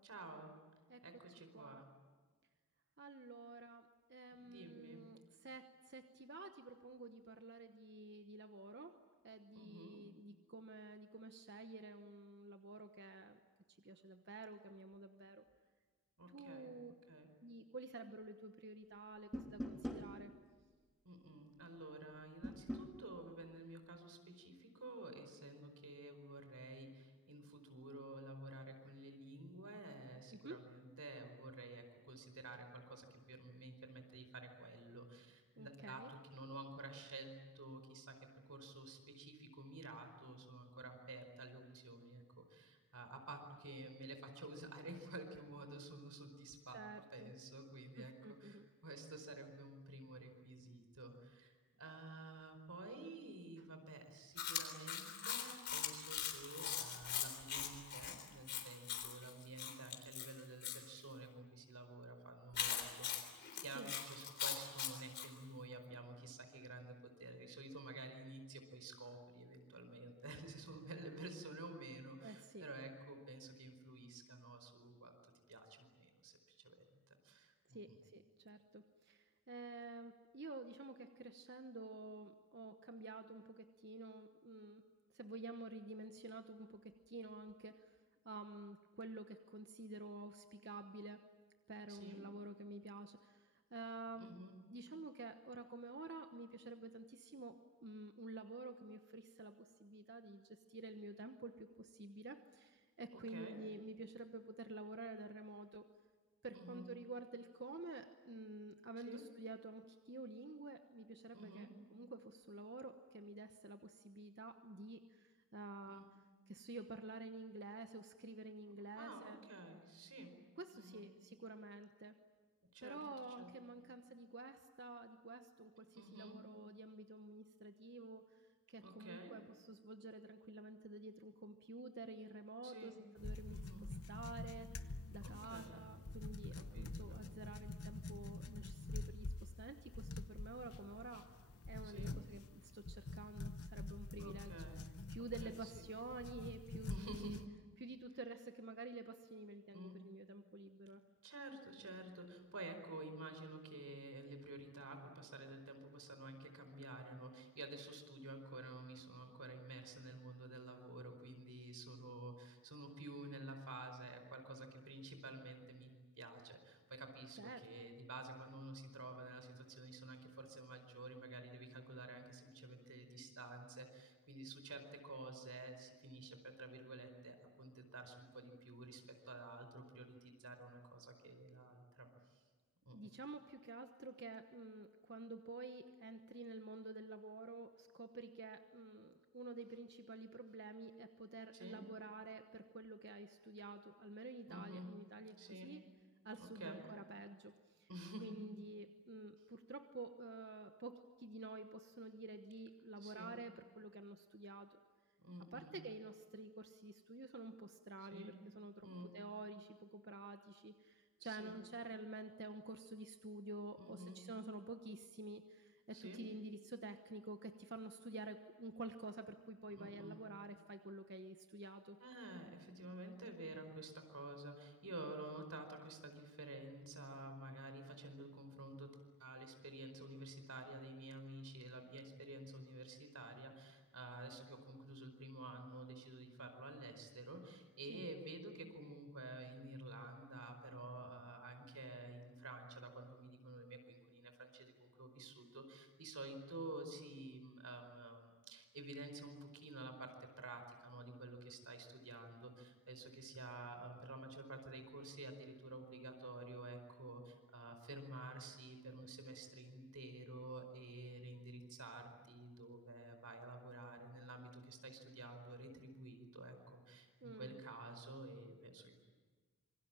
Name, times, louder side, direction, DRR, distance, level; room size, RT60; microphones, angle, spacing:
voice 1, 0.0-0.5 1.0-1.8 4.3-5.1 9.5-10.0 16.2-16.7 17.1-17.3 21.0-38.2 38.5-46.8 47.1-48.1 48.4-51.5 51.8-66.9 67.2-75.2 75.5-76.8 77.2-78.0 91.9-92.2 94.1-94.5 103.1-103.6 106.5-106.9 109.0-109.2 111.3-111.7 115.8-116.1 118.9-120.4 120.7-121.0 122.6-123.0 123.4-123.8 125.9-126.4 128.8-129.4 132.6-133.0 133.5-133.8 135.2-135.8 136.5-137.4 141.8-142.2 144.2-144.8 145.4-145.9 146.9-147.5 149.7-150.0 150.8-165.9 166.2-182.1 182.8-183.0 191.5-191.8 194.5-194.9 195.4-195.7 196.4-196.9 197.9-198.4 203.0-203.3 205.2-205.7 208.0-208.4 208.8-209.2 211.2-211.5 213.8-214.2 215.9-216.2 219.7-220.2 222.0-269.1, right 2 dB, 90° right, 7 dB, 4.8 m, -52 dB
voice 2, 3.0-8.9 9.2-13.4 13.8-15.4 16.3-16.9 17.4-20.3 30.3-30.6 35.6-36.1 46.7-47.3 48.0-48.7 63.7-63.9 72.2-72.6 77.7-84.8 85.1-87.9 88.2-91.2 91.7-94.3 94.7-97.6 97.8-105.8 106.4-116.0 116.5-119.4 120.6-122.1 122.8-133.6 134.1-141.2 141.7-142.4 142.7-144.5 145.1-147.4 147.8-151.0 167.4-167.6 182.9-195.8 196.2-197.9 198.2-204.8 205.5-208.9 209.1-222.0 237.9-238.1 267.2-267.6, right 2 dB, 50° right, 7 dB, 1.1 m, -51 dB
sound 1, 19.3-20.1 22.4-22.9, equal, ahead, 3.0 m, -43 dB
Chewing mastication, 54.4-60.8 62.5-65.3, left 9 dB, 45° left, 3.8 m, -42 dB
sound 2, 133.2-147.5, left 2 dB, 85° left, 1.0 m, -48 dB
27.0 x 24.5 x 9.0 m, 1.4 s
head